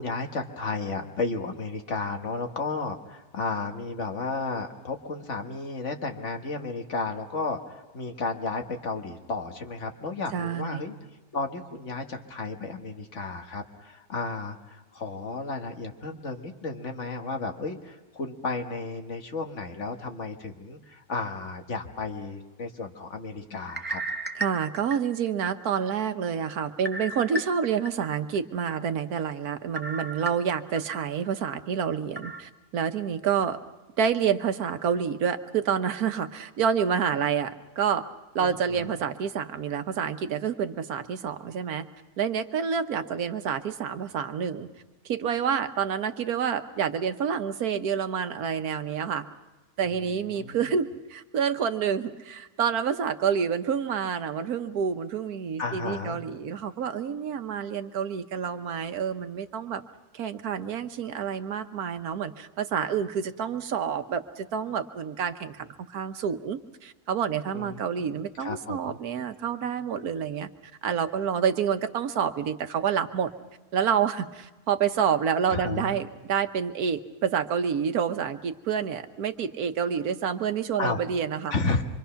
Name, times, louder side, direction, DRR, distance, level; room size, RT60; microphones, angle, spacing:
voice 1, 0.0-10.9 11.3-24.0 38.4-38.9 49.8-50.6 55.6-56.2 67.5-67.9 68.4-69.0 75.5-76.0 80.8-81.0 81.5-81.8, left 3 dB, 55° left, 4 dB, 1.7 m, -33 dB
voice 2, 10.3-10.8 24.3-33.6 34.0-38.0 38.3-41.9 42.2-44.7 45.0-49.2 49.8-59.8 60.1-70.5 70.8-73.3 73.7-81.5, right 7 dB, 85° right, 8 dB, 1.5 m, -28 dB
sound 1, 23.7-25.4 25.9-26.0 26.8-27.9 28.3-28.4 29.8-30.8 31.3-31.4 32.2-32.4, right 2 dB, 10° right, 0.6 m, -34 dB
25.5 x 24.0 x 5.8 m, 1.2 s
omnidirectional pair, 1.5 m